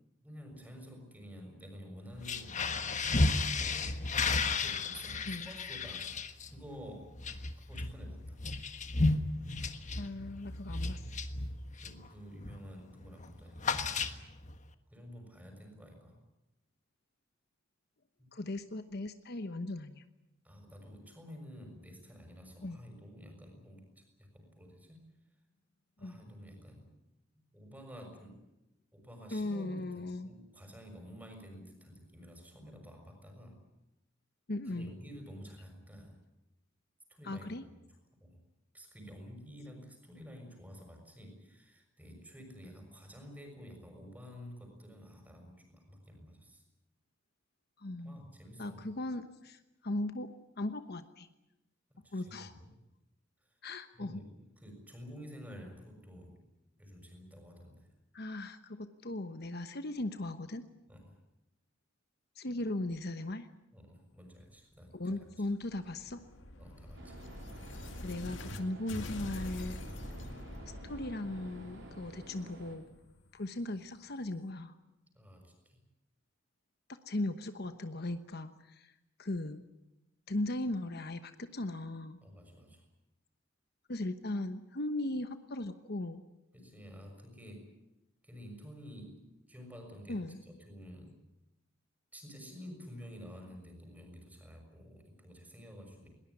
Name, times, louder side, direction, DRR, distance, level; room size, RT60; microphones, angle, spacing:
voice 1, 0.2-3.0 3.6-4.0 4.6-6.1 6.5-7.1 7.6-8.4 9.6-9.8 11.8-13.7 14.9-16.2 18.2-18.3 20.4-25.0 26.0-26.9 27.5-28.4 28.9-33.6 34.6-36.2 37.1-37.7 38.2-38.4 38.7-46.6 48.0-48.8 51.9-52.7 53.5-53.6 53.9-56.4 56.8-57.9 60.9-61.2 63.7-65.4 66.6-67.2 75.1-75.8 82.2-82.8 86.5-87.7 88.2-89.2 89.5-91.2 92.1-96.1, equal, 10° right, 4 dB, 6.4 m, -50 dB
sound 1, 2.1-12.1 12.4-12.7 13.0-14.5, left 3 dB, 40° left, 1.4 m, -33 dB
voice 2, 10.0-11.0 18.3-20.0 22.6-22.8 26.0-26.2 29.3-30.3 34.5-34.9 37.2-37.6 47.8-48.2 48.6-50.3 50.6-51.3 52.1-52.5 53.6-54.2 58.1-60.6 62.4-63.5 64.9-66.2 68.0-69.8 70.8-72.9 73.3-74.8 77.1-78.9 79.2-79.6 80.3-82.2 83.9-86.2 90.1-90.4, left 1 dB, 55° left, 9 dB, 1.1 m, -38 dB
sound 2, 65.2-68.6 68.9-73.6, left 1 dB, 70° left, 2.3 m, -45 dB
sound 3, 66.9-72.8, right 1 dB, 65° right, 5.2 m, -52 dB
21.0 x 20.0 x 9.8 m, 0.92 s
head